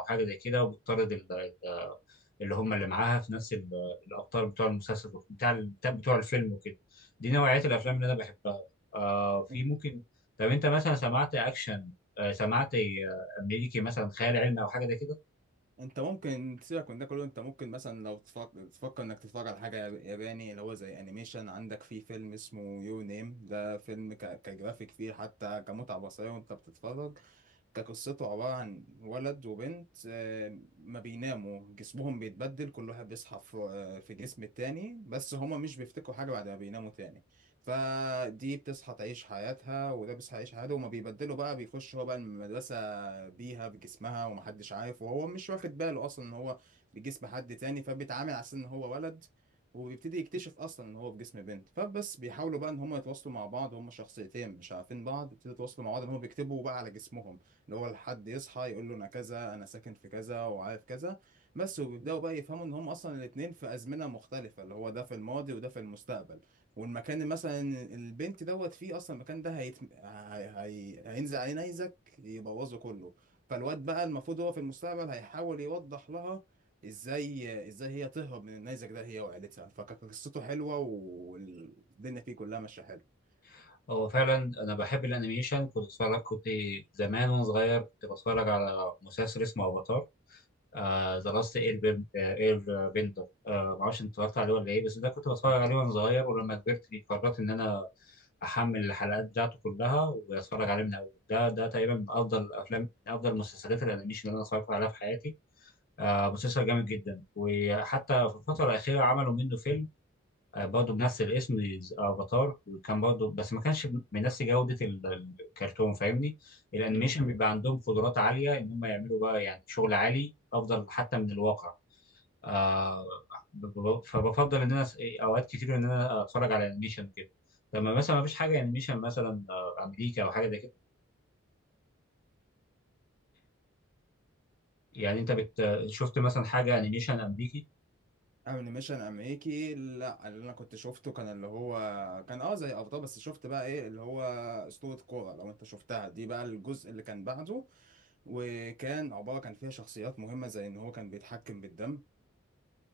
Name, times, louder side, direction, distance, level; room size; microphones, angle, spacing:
voice 1, 0.0-2.0 2.4-6.7 7.2-8.6 8.9-10.0 10.4-11.9 12.2-15.2 83.5-90.0 90.7-97.9 98.4-105.3 106.0-109.9 110.5-121.7 122.4-127.1 127.7-130.6 134.9-137.6, left 1 dB, 45° left, 0.6 m, -30 dB
voice 2, 15.8-26.4 26.8-49.2 49.7-57.4 57.7-66.4 66.8-71.9 72.2-73.1 73.5-76.4 76.8-83.0 116.9-117.1 138.4-152.0, right 3 dB, 40° right, 0.5 m, -39 dB
2.2 x 2.2 x 2.6 m
head